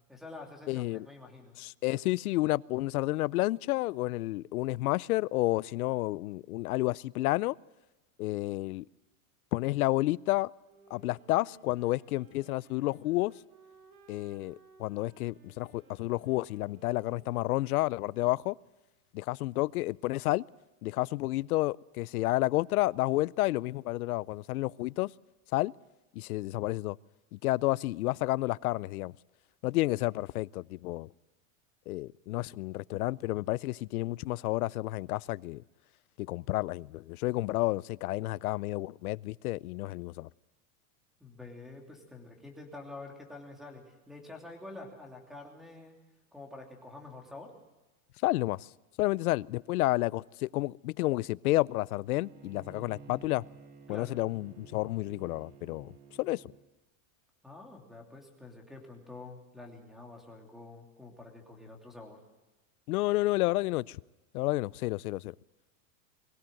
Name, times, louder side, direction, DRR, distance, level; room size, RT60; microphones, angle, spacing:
voice 1, 0.1-1.6 41.2-46.0 46.3-47.5 53.9-54.2 57.4-62.2, left 2 dB, ahead, 2 dB, 3.0 m, -47 dB
voice 2, 0.7-1.1 1.6-7.6 8.2-8.8 9.5-10.5 10.9-13.3 14.1-18.6 19.1-20.4 20.8-25.1 25.5-25.7 26.2-27.0 27.3-29.1 29.6-31.1 31.9-35.6 36.2-40.3 48.2-48.7 49.0-53.4 53.9-55.9 56.2-56.4 62.9-64.0 64.3-65.3, left 18 dB, 85° left, 22 dB, 0.6 m, -30 dB
sound 1, 10.7-18.6, right 4 dB, 80° right, 5.6 m, -60 dB
Bowed string instrument, 52.1-56.6, right 5 dB, 20° right, 1.4 m, -53 dB
22.5 x 17.5 x 7.7 m, 1.1 s
supercardioid pair, 165°, 42 cm